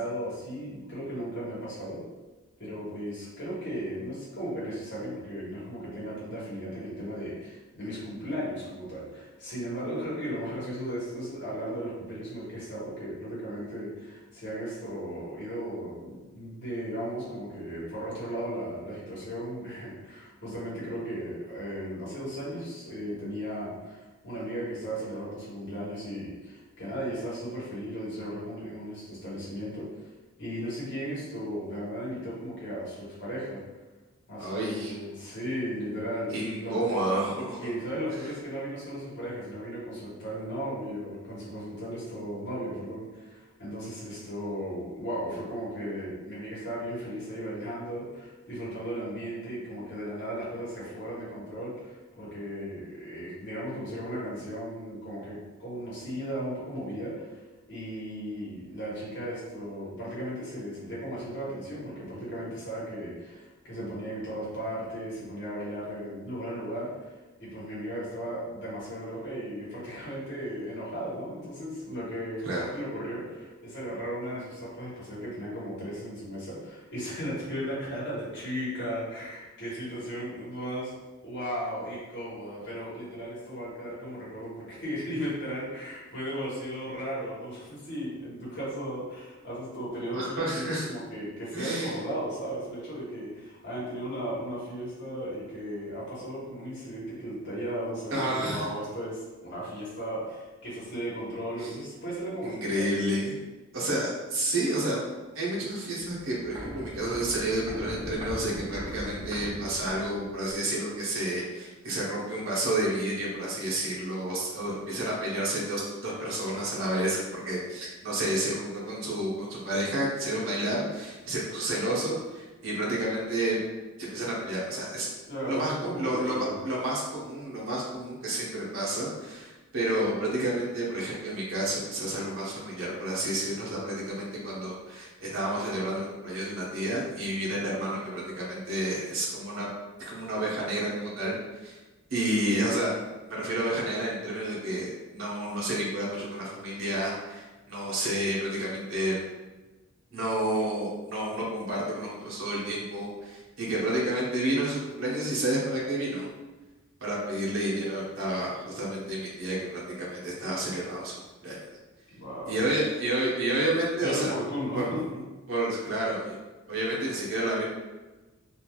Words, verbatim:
Algo así, creo que nunca me ha pasado, pero pues creo que no es como que necesario porque no es como que tenga tanta afinidad en el tema de, de mis cumpleaños como tal. Sin embargo, creo que lo más gracioso de esto es hablando de los cumpleaños en los que he estado, que prácticamente se han esto ido, digamos, como que por otro lado la, la situación. Justamente creo que eh, hace dos años eh, tenía una amiga que estaba celebrando su cumpleaños y que nada, y estaba súper feliz de celebrarlo en un este, establecimiento. Y no sé quién esto, de verdad invitó como que a su expareja. A Ay, su, sí, literal. qué incómodo. Y sabes, lo que es que no vino solo su pareja, sino vino con su actual novio, con su, con su tal esto, novio, perdón. Entonces esto, wow, fue como que mi amiga estaba bien feliz ahí bailando, disfrutando del ambiente y como que de la nada las cosas se fueron de control porque, eh, digamos, pusieron una canción como que conocida, un poco movida y la chica esto prácticamente se sentía como haciendo la atención porque prácticamente sabe que, que se ponía en todas partes, se ponía a bailar de lugar a lugar y pues mi amiga estaba demasiado loca y prácticamente enojada, ¿no? Entonces lo que Claro. se le ocurrió es agarrar una de sus zapas de paseo que tenía como tres en su mesa y se la tiró en la cara a la chica. Qué situación más, wow, incómoda, pero literal esto va a quedar como recuerdo porque literal fue demasiado raro. No sé si en tu caso has estado tenido Pues, pues, situaciones es, como que, que se han incomodado, ¿sabes? El hecho de que hayan tenido una, una fiesta y que ha pasado como un incidente que te haya, no sé, dicho, no, ah, esto es una fiesta que se sale de control, entonces puede ser como, ¿sabes? increíble. O sea, sí, o sea, hay muchas fiestas que, por ejemplo, en mi caso se salido de control en términos de que prácticamente pasa algo, por así decirlo, que se, que se rompe un vaso de vidrio, por así decirlo, o, o empiezan a pelearse dos, dos personas a la vez, porque, no sé, se juntó con su, con su pareja, hicieron bailar, y se puso celoso, y prácticamente se empiezan a pelear. O sea, es lo Claro, más, co- lo, lo, lo más común, lo más común que siempre pasa. Pero prácticamente, por ejemplo, en mi caso, quizás algo más familiar, por así decirlo, o sea, prácticamente cuando estábamos celebrando el cumpleaños de una tía y viene el hermano que prácticamente es como una, es como una oveja negra como tal. Y, o sea, me refiero a oveja negra en términos de que no, no se vincula mucho con la familia, no se prácticamente no, no, no comparte con nosotros todo el tiempo y que prácticamente vino en su cumpleaños y ¿sabes para qué vino? Para pedirle dinero a justamente mi tía que prácticamente estaba celebrando su cumpleaños. Y, wow, obvia- y ob- y obviamente, o qué sea, oportuno. por, por- claro, obviamente ni siquiera la vi.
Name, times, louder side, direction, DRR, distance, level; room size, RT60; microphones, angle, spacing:
voice 1, 0.0-2.0 2.6-30.1 30.4-33.6 34.3-36.8 37.6-57.4 57.7-67.1 67.4-80.9 81.2-102.9 125.3-126.6 162.2-163.0 164.0-165.2, equal, 55° left, -7 dB, 1.1 m, -36 dB
voice 2, 34.4-35.0 36.3-37.7 72.4-72.7 90.1-90.9 91.5-91.9 98.1-98.7 101.6-101.7 102.4-103.3 103.7-105.0 105.3-123.6 124.0-125.1 125.5-139.7 140.0-141.8 142.1-149.2 150.1-156.3 157.0-161.2 161.4-161.6 162.5-164.3 164.7-164.9 165.5-166.3 166.7-167.7, right 1 dB, 65° right, -5 dB, 0.9 m, -30 dB
Walk footsteps, 106.0-110.7 110.9-111.0, equal, 25° right, 0.5 m, -39 dB
3.2 x 2.5 x 2.3 m, 1.2 s
head